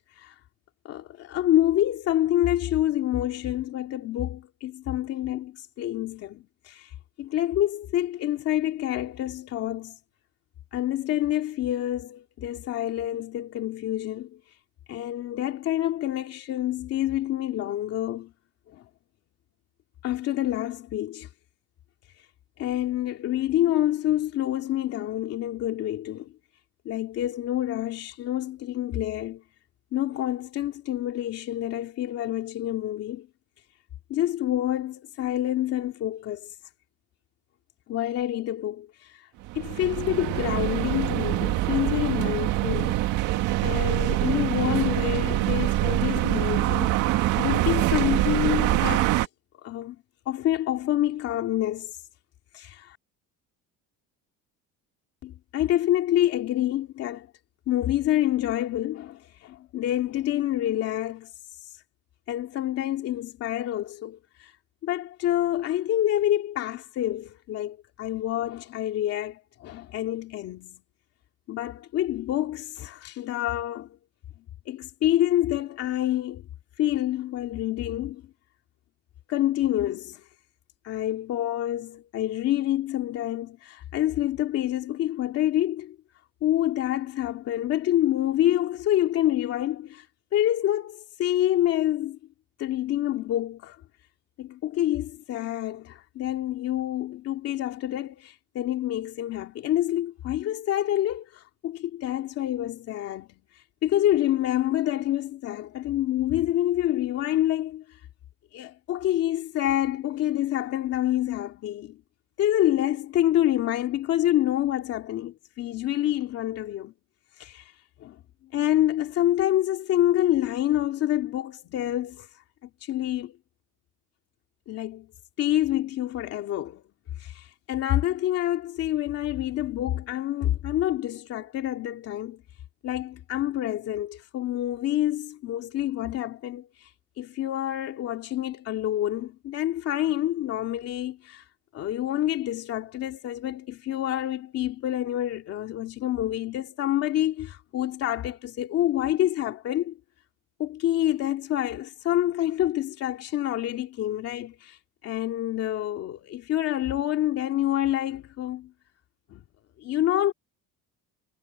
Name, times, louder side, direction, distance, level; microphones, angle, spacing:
voice 1, 0.8-10.0 10.7-14.4 14.9-18.3 18.7-18.8 20.0-21.3 22.6-26.3 26.8-29.4 29.9-33.3 34.1-36.6 37.9-39.3 39.5-43.0 43.6-49.1 49.6-50.0 50.3-52.0 52.5-53.0 55.2-57.3 57.7-61.3 61.6-61.8 62.3-64.6 64.8-70.8 71.5-74.0 74.7-76.4 76.8-78.2 79.3-80.2 80.8-86.0 86.4-90.1 90.3-92.2 92.6-93.8 94.4-103.3 103.5-108.0 108.5-112.0 112.4-116.9 117.4-118.2 118.5-123.3 124.7-125.1 125.4-126.8 127.2-132.4 132.8-141.5 141.7-150.0 150.6-158.7 159.3-159.4 159.8-160.3, left 13 dB, 50° left, 2.4 m, -27 dB
sound 1, 39.4-49.3, right 16 dB, 65° right, 1.9 m, -24 dB
cardioid pair, 180°, 32 cm